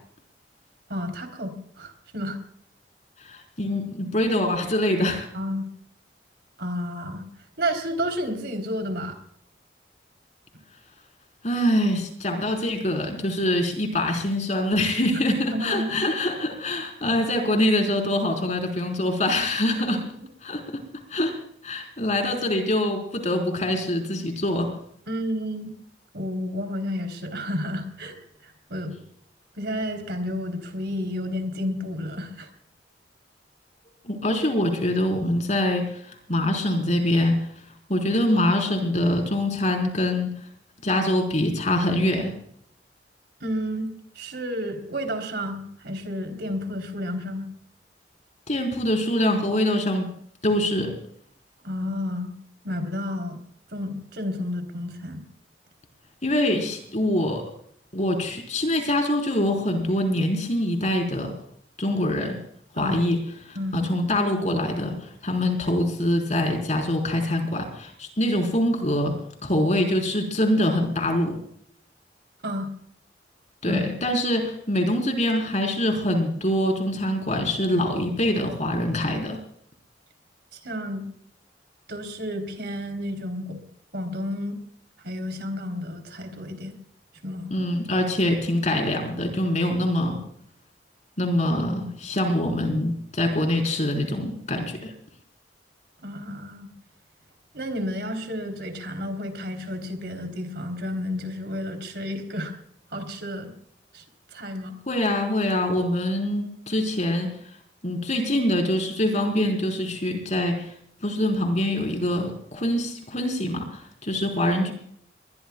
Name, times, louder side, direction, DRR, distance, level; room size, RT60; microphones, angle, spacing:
voice 1, 0.9-2.4 5.3-5.7 6.6-7.2 7.6-9.2 15.5-16.0 25.1-25.7 26.1-28.2 28.4-29.0 29.6-32.5 43.4-43.9 44.2-47.5 51.6-52.3 52.6-53.4 53.7-55.2 62.8-63.0 63.6-63.9 72.4-72.7 73.7-73.9 80.5-81.0 81.9-83.6 83.9-84.6 85.0-86.7 87.2-87.5 96.0-96.7 97.5-102.5 102.9-103.5 103.9-104.0 104.3-104.7, equal, 65° right, 5 dB, 3.8 m, -31 dB
voice 2, 3.3-5.3 11.4-20.0 20.4-20.8 21.1-21.3 21.6-24.7 34.0-35.8 36.3-37.4 37.9-40.3 40.8-42.3 48.5-50.1 50.4-50.9 56.2-57.4 57.9-61.3 61.8-62.4 62.7-63.2 63.5-64.9 65.2-69.1 69.4-71.4 73.6-79.4 87.5-90.2 91.2-94.9 104.9-107.3 107.8-110.7 111.0-114.7, left 1 dB, 45° left, 3 dB, 4.5 m, -24 dB
22.5 x 22.0 x 2.4 m, 0.64 s
head